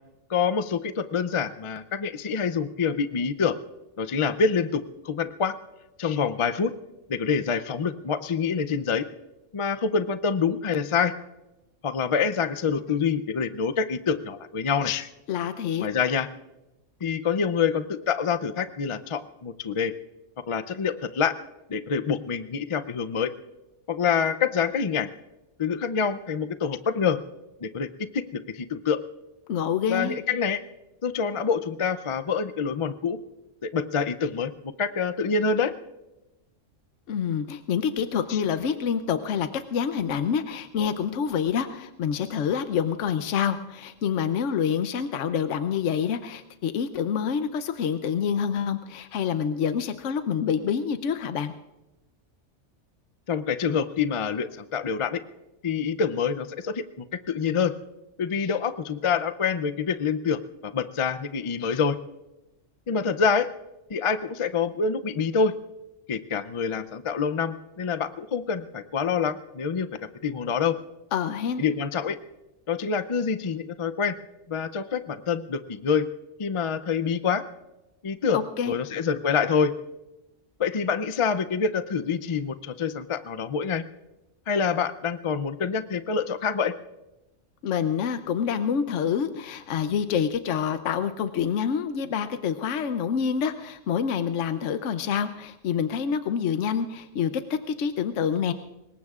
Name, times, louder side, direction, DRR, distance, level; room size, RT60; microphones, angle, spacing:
voice 1, 0.3-3.6 4.0-5.6 6.0-6.7 7.1-9.0 9.5-11.1 11.8-15.1 15.8-16.3 17.0-19.9 20.5-21.4 21.7-23.3 23.9-25.1 25.6-27.2 27.6-29.0 29.9-30.6 31.0-33.2 33.6-34.5 34.8-35.7 38.3-38.4 53.3-55.2 55.6-57.8 58.2-62.0 62.9-63.5 63.9-65.5 66.1-70.8 71.6-72.2 72.7-74.2 74.5-76.1 76.4-77.4 78.0-78.4 78.7-79.7 80.6-83.8 84.5-86.7, left 6 dB, 50° left, 11 dB, 0.3 m, -26 dB
voice 2, 15.3-15.9 29.5-30.2 37.1-51.5 71.1-71.6 78.3-78.8 87.6-98.5, left 7 dB, 75° left, 9 dB, 1.0 m, -27 dB
25.5 x 21.5 x 2.4 m, 0.99 s
omnidirectional pair, 1.3 m